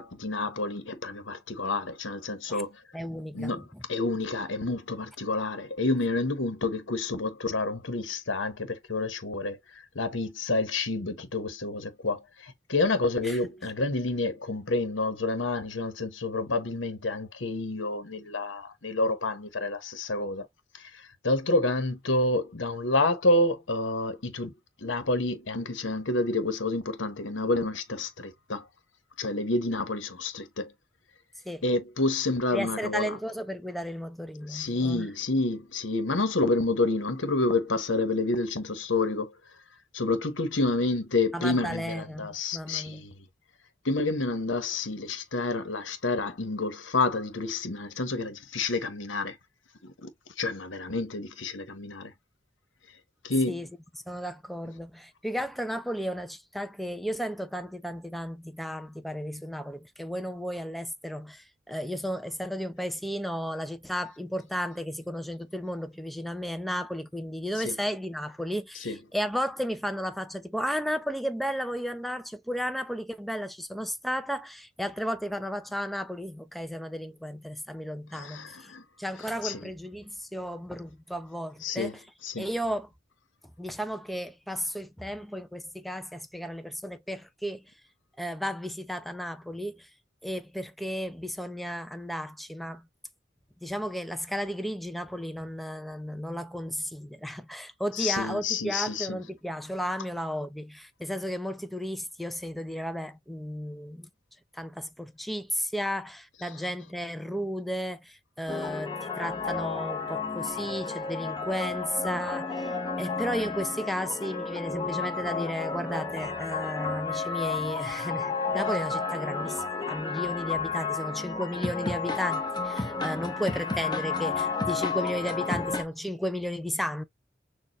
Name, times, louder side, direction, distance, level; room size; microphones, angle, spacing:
voice 1, 0.0-2.8 3.3-20.5 20.7-24.5 24.8-28.6 29.2-30.7 31.6-33.2 34.5-39.3 39.9-43.1 43.8-49.4 49.8-50.1 50.4-52.1 53.2-53.6 67.6-67.7 68.8-69.0 78.1-78.8 79.4-79.7 81.6-81.9 82.2-82.4 97.9-99.2, left 2 dB, 85° left, 1.1 m, -29 dB
voice 2, 2.9-3.8 13.2-13.4 31.5-31.6 32.5-35.1 41.3-43.0 53.5-53.7 54.1-78.7 79.0-81.9 82.4-82.9 83.6-87.6 88.2-89.9 90.2-92.8 93.6-104.1 104.5-127.0, equal, ahead, 0.4 m, -34 dB
sound 1, 108.5-125.8, left 4 dB, 25° left, 1.1 m, -32 dB
6.6 x 2.4 x 3.0 m
head